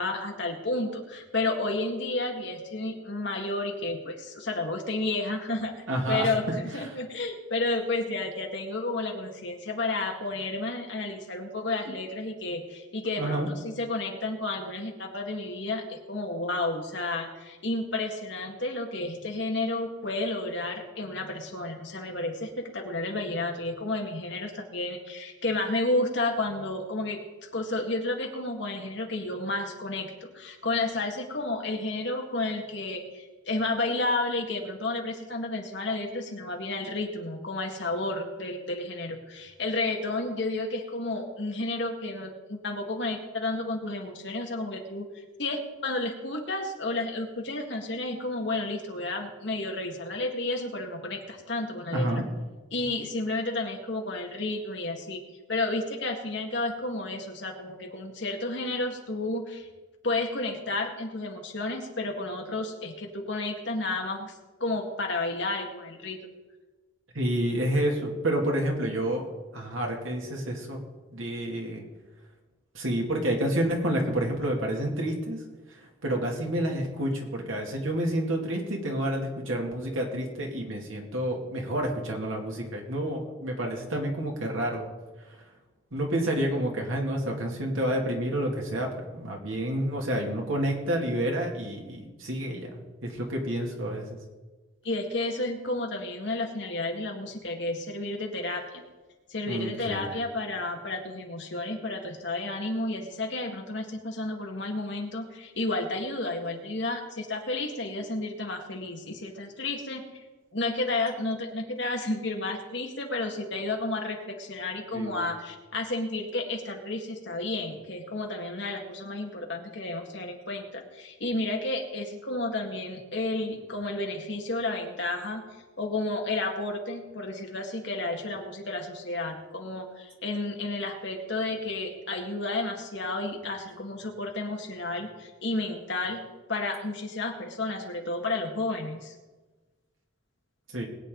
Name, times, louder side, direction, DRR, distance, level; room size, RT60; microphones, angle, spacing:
voice 1, 0.0-27.2 27.5-45.1 45.4-52.2 52.7-55.2 55.5-59.7 60.0-66.3 94.8-98.8 99.3-110.1 110.5-125.5 125.8-136.2 136.5-139.1, left 2 dB, 60° left, 2 dB, 2.0 m, -31 dB
voice 2, 5.9-6.3 11.8-11.9 13.2-13.5 51.9-52.2 67.1-69.3 69.5-70.8 71.1-71.8 72.7-75.4 76.0-84.9 85.9-94.2 99.5-100.1 114.9-115.3 140.7-140.9, right 1 dB, 85° right, 0 dB, 2.7 m, -29 dB
21.0 x 9.0 x 4.0 m, 1.2 s
head